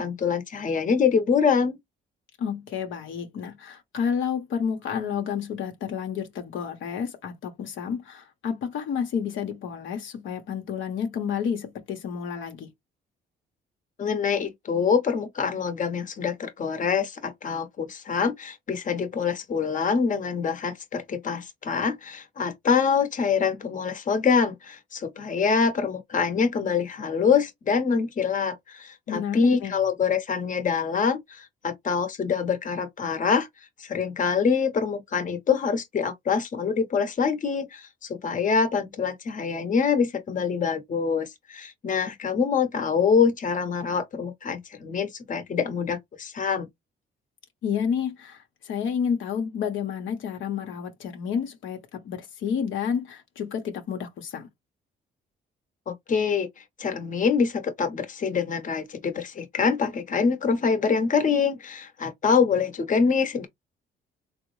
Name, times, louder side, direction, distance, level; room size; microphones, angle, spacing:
voice 1, 0.0-1.8 14.0-33.5 33.8-46.7 55.9-63.5, left 6 dB, 40° left, 0.9 m, -25 dB
voice 2, 2.4-12.7 29.1-29.7 47.6-54.5, left 7 dB, 75° left, 0.9 m, -30 dB
3.5 x 2.0 x 3.1 m
cardioid pair, 90°, 20 cm